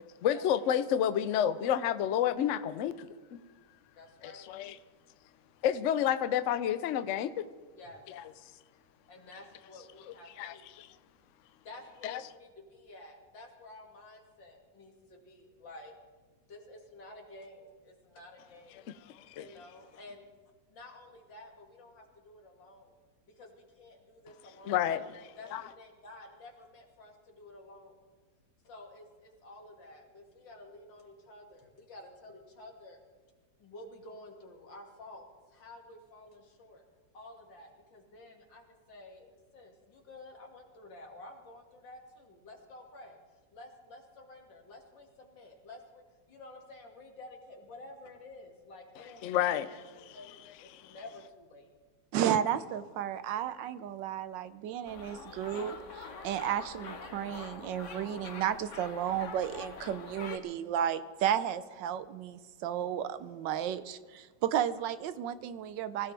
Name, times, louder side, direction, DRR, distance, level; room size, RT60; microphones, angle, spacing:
voice 1, 0.2-3.4 4.2-4.8 5.6-7.5 8.1-8.2 10.4-10.9 12.0-12.2 19.1-19.5 24.7-25.6 49.2-49.7 50.1-50.2, left 10 dB, 65° left, 13 dB, 0.8 m, -30 dB
voice 2, 3.9-4.6 7.8-8.0 9.0-10.7 11.6-16.0 16.5-18.9 19.3-20.3 20.7-22.9 23.3-24.9 25.4-28.0 28.6-33.0 33.6-36.8 37.1-43.2 43.5-46.0 46.3-51.7, left 2 dB, 85° left, 1 dB, 2.9 m, -51 dB
voice 3, 52.1-66.1, right 10 dB, 80° right, 13 dB, 1.4 m, -33 dB
sound 1, 54.9-60.4, left 4 dB, 45° left, 1.3 m, -45 dB
24.5 x 16.0 x 3.4 m, 1.4 s
omnidirectional pair, 2.0 m